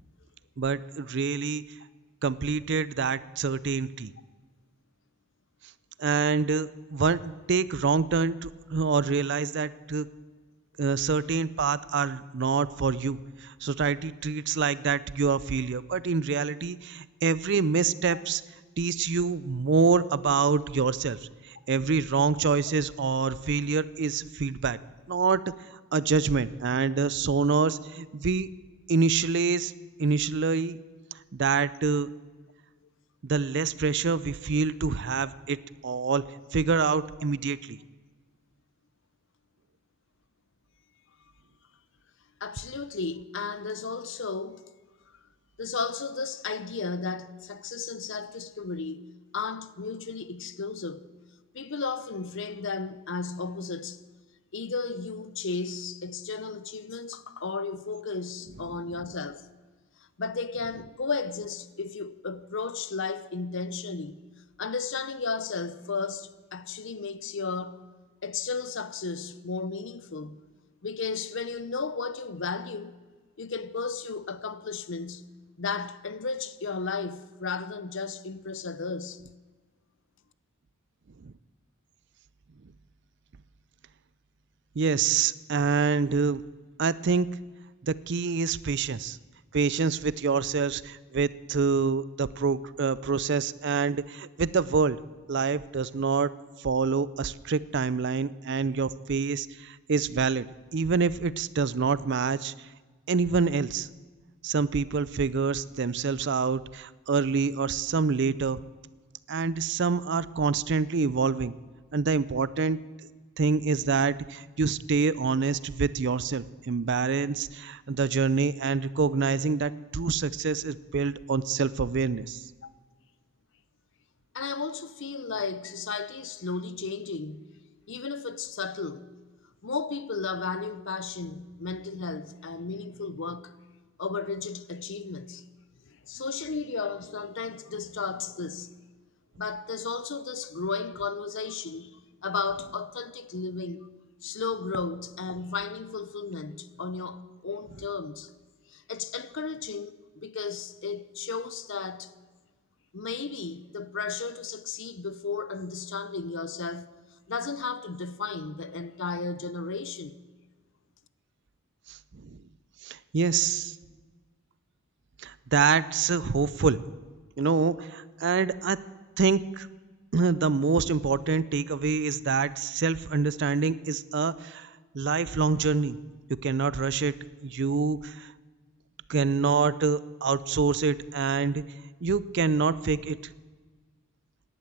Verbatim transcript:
but really completed that certainty. And uh, one take wrong turn to, or realize that uh, uh, certain paths are not for you. Society treats like that you are failure, but in reality every missteps teach you more about yourself. Every wrong choices or failure is feedback, not a judgment. And uh, sonors we initialize initially that uh, the less pressure we feel to have it all figured out immediately. Absolutely. And there's also there's also this idea that success and self-discovery aren't mutually exclusive. People often frame them as opposites. Either you chase external achievements or you focus on yourself, but they can coexist if you approach life intentionally. Understanding yourself first actually makes your external success more meaningful because when you know what you value, you can pursue accomplishments that enrich your life rather than just impress others. Yes, and uh, I think the key is patience. Patience with yourselves, with uh, the pro- uh, process, and with the world. Life does not follow a strict timeline, and your pace is valid, even if it does not match anyone else. Some people figures themselves out early or some later, and some are constantly evolving. And the important thing is that you stay honest with yourself, embrace the journey, and recognizing that true success is built on self-awareness. And I also feel like society is slowly changing, even if it's subtle. More people are valuing passion, mental health, and meaningful work over rigid achievements. Social media sometimes distorts this, but there's also this growing conversation about authentic living, slow growth, and finding fulfillment on your own terms. It's encouraging because it shows that maybe the pressure to succeed before understanding yourself doesn't have to define the entire generation. Yes, that's uh, hopeful, you know. And I think the most important takeaway is that self understanding is a lifelong journey. You cannot rush it, you cannot uh, outsource it, and you cannot fake it.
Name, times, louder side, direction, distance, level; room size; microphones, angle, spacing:
voice 1, 0.6-1.6 2.2-4.1 6.0-10.1 10.8-18.4 18.8-21.2 21.4-24.8 25.1-25.4 25.7-28.5 28.9-29.7 30.0-30.8 31.3-32.1 33.2-35.6 35.8-36.3 36.5-37.8 81.2-81.3 84.8-86.4 86.8-87.3 87.8-89.2 89.5-95.0 95.3-96.3 96.6-100.5 100.7-102.5 103.1-103.9 104.4-108.6 109.3-111.5 111.9-112.8 113.4-122.4 161.9-162.0 162.2-162.4 162.8-163.8 165.2-166.8 167.4-168.8 169.2-169.7 170.1-174.7 174.9-176.0 176.4-177.1 177.4-178.3 179.1-181.6 182.0-183.2, right 5 dB, 50° right, 0.5 m, -26 dB
voice 2, 42.4-44.6 45.6-49.0 49.3-51.1 51.5-54.0 54.5-59.5 60.2-64.2 64.6-67.8 68.2-70.4 70.8-72.9 73.4-75.2 75.6-79.2 122.6-122.7 124.3-127.5 127.9-129.1 129.6-133.5 134.0-135.4 135.9-138.7 139.4-143.9 144.2-148.3 148.7-152.1 152.9-156.9 157.3-160.2, left 4 dB, 55° left, 0.7 m, -34 dB
18.0 x 11.0 x 7.5 m
head